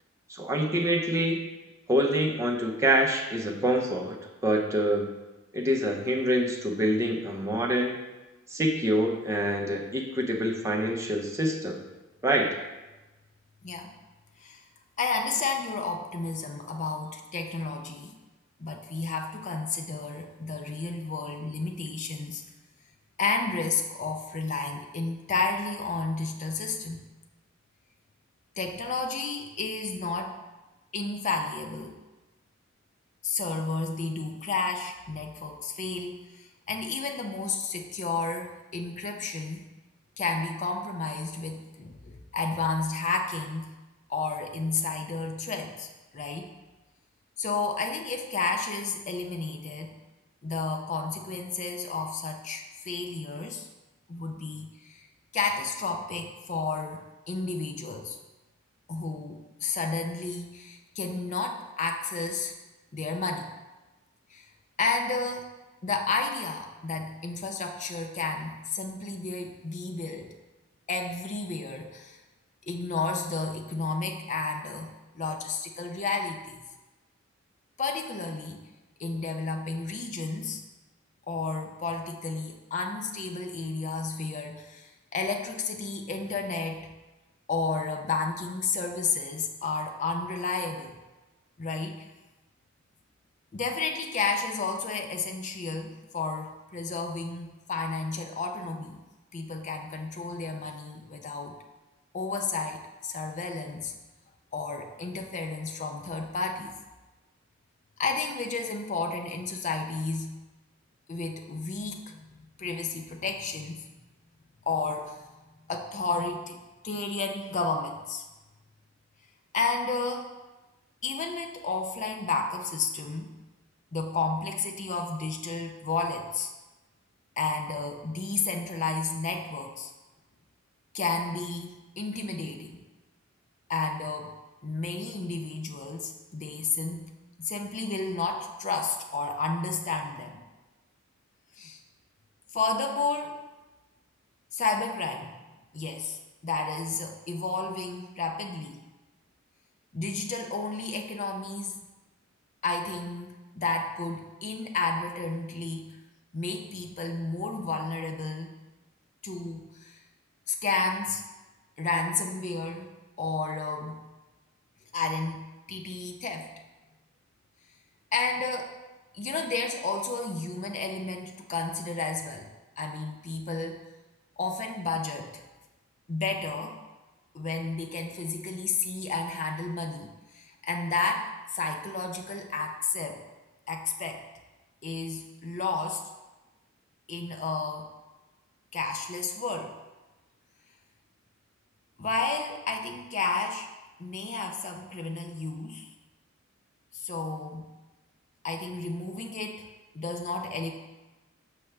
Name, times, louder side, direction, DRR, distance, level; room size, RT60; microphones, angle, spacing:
voice 1, 0.3-1.6 1.9-5.1 5.5-8.0 8.5-11.8 12.2-12.6, equal, 15° right, 1 dB, 0.7 m, -26 dB
voice 2, 15.0-18.1 18.6-22.4 23.2-27.0 28.6-30.4 30.9-32.0 33.2-39.6 40.2-43.7 44.1-45.9 46.1-46.5 47.4-49.9 50.4-53.7 54.1-55.1 55.3-58.2 58.9-62.6 62.9-63.5 64.3-64.5 64.8-65.5 65.8-70.3 70.9-72.2 72.7-76.6 77.8-78.6 79.0-80.6 81.3-86.9 87.5-90.9 91.6-92.1 93.5-99.0 99.3-101.5 102.1-103.9 104.5-106.7 108.0-110.4 111.1-112.2 112.6-113.8 114.7-115.2 115.7-116.6 116.8-118.2 119.5-120.3 121.0-123.3 123.9-126.5 127.4-129.9 130.9-132.8 133.7-134.3 134.6-137.1 137.4-140.4 141.6-141.8 142.5-143.4 144.5-145.3 145.7-148.8 149.9-151.8 152.6-156.0 156.3-158.5 159.2-160.0 160.5-161.2 161.8-162.9 163.2-164.0 164.9-166.5 168.1-168.7 169.1-172.5 172.8-173.8 174.4-175.3 176.1-176.8 177.3-183.2 183.7-184.2 184.8-186.0 187.1-187.9 188.7-189.7 192.0-193.7 194.0-195.9 196.9-197.6 198.4-199.6 199.9-200.7, left 4 dB, 35° left, 3 dB, 0.5 m, -32 dB
6.2 x 3.3 x 5.8 m, 1.1 s
head